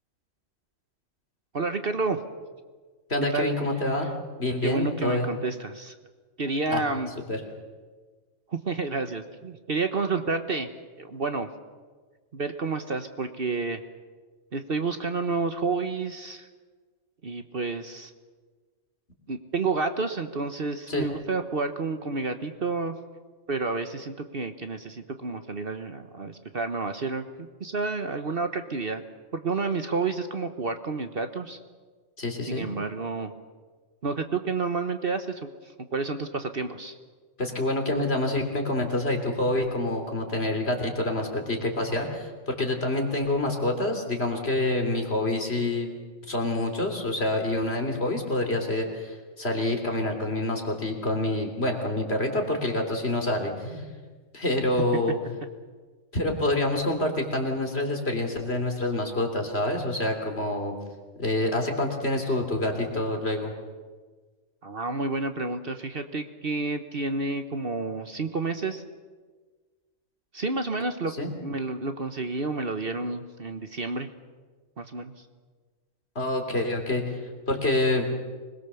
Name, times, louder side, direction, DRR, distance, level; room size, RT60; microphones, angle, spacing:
voice 1, 1.5-2.2 3.3-3.5 4.6-5.9 6.4-7.1 8.5-10.7 11.0-11.5 12.3-13.8 14.5-16.5 17.2-18.1 19.3-22.9 23.5-29.0 29.3-31.6 32.5-33.3 34.0-37.0 64.6-68.8 70.3-74.1 74.8-75.1, right 3 dB, 45° right, 8 dB, 1.3 m, -30 dB
voice 2, 3.1-4.1 4.4-5.3 6.7-6.8 7.3-7.4 20.9-21.1 32.2-32.7 37.4-45.9 46.3-53.9 54.3-55.2 56.1-60.7 61.2-63.5 71.2-71.3 76.2-77.2 77.5-78.1, left 1 dB, 50° left, 3 dB, 3.6 m, -27 dB
25.5 x 21.0 x 7.0 m, 1.4 s
omnidirectional pair, 1.4 m